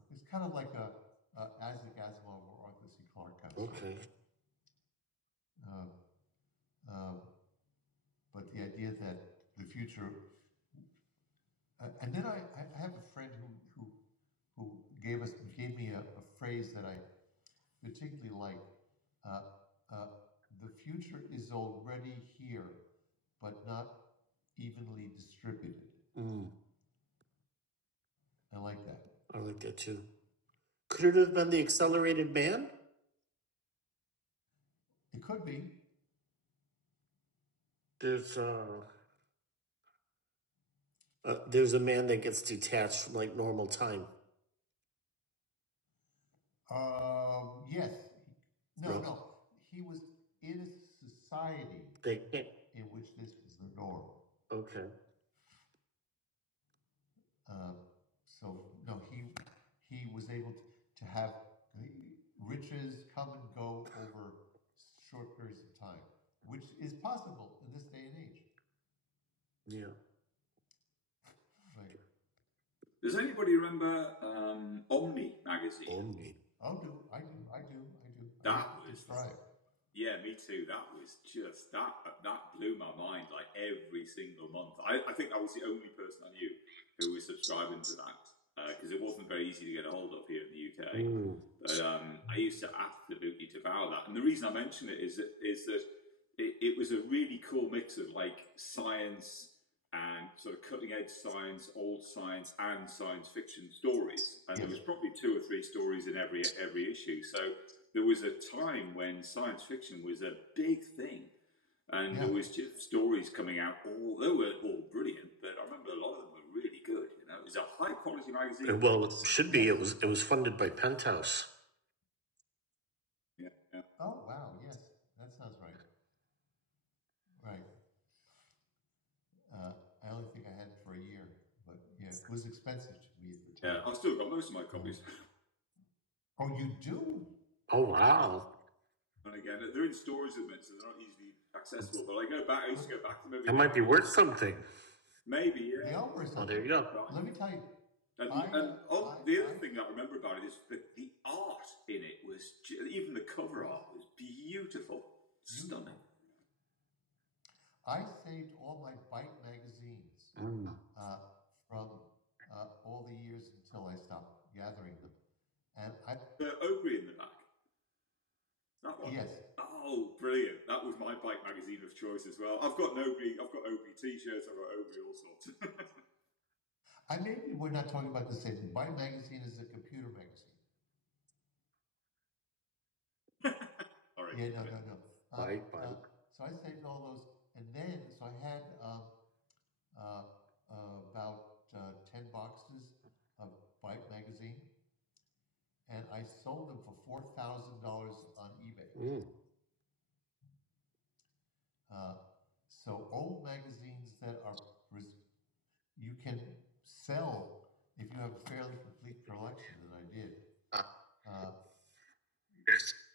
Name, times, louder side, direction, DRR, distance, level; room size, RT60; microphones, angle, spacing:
voice 1, 0.1-0.9 1.3-3.9 5.6-5.9 6.8-7.3 8.3-9.2 9.6-10.2 10.7-10.8 11.8-13.9 14.6-17.0 17.8-18.6 19.2-19.4 19.9-20.1 20.5-22.7 23.4-23.9 24.6-25.9 28.5-29.0 35.1-35.7 46.7-48.1 48.8-49.2 49.5-50.0 50.4-51.9 52.7-54.1 55.5-55.6 57.5-57.8 58.3-59.4 59.8-60.5 61.0-61.3 61.7-64.3 64.8-66.0 66.4-68.3 71.2-71.9 76.6-78.6 79.1-79.4 92.3-92.4 104.5-104.8 112.1-112.3 119.5-119.7 120.0-120.1 124.0-124.9 125.2-125.8 127.3-127.6 128.3-128.5 129.3-131.3 131.7-133.8 134.7-135.0 136.4-137.3 142.7-142.8 145.8-146.6 147.1-147.6 148.3-148.8 149.0-149.6 153.6-153.7 155.5-156.0 157.6-160.3 160.9-161.2 161.7-162.0 162.5-164.2 164.5-165.1 165.7-166.2 169.0-169.4 176.9-180.4 184.3-185.0 185.3-185.5 185.8-186.0 186.3-187.2 187.5-189.1 189.9-190.2 190.7-191.4 191.7-192.9 193.4-193.5 193.8-194.6 195.9-198.9 201.9-202.2 202.7-204.6 204.9-205.1 206.0-206.5 206.8-207.5 208.0-210.3 211.2-211.6 212.5-212.6, left 4 dB, 55° left, 9 dB, 6.4 m, -44 dB
voice 2, 3.6-4.1 26.2-26.5 29.3-30.0 30.9-32.7 38.0-38.9 41.2-44.1 48.9-49.0 52.0-52.4 54.5-54.9 69.7-69.9 75.9-76.3 86.7-86.8 87.4-87.5 87.8-87.9 90.9-91.4 91.7-91.8 104.2-104.3 106.4-106.5 118.6-121.5 137.7-138.4 141.8-141.9 143.5-144.9 146.4-146.8 160.3-160.8 185.4-185.9 198.9-199.2 210.7-210.8 212.7-212.9, right 2 dB, 25° right, 7 dB, 2.9 m, -31 dB
voice 3, 73.0-76.0 78.4-79.0 79.9-86.6 87.0-88.2 88.6-91.1 91.6-95.8 96.4-99.5 99.9-111.3 111.9-118.8 123.4-123.8 133.6-135.3 139.2-143.9 145.3-146.0 146.9-147.1 148.2-155.0 155.5-156.0 166.4-167.3 168.8-169.1 169.6-175.9 183.4-183.7 184.2-184.4, left 2 dB, 30° left, 5 dB, 2.6 m, -38 dB
27.5 x 17.5 x 10.0 m, 0.79 s
cardioid pair, 55°, 43 cm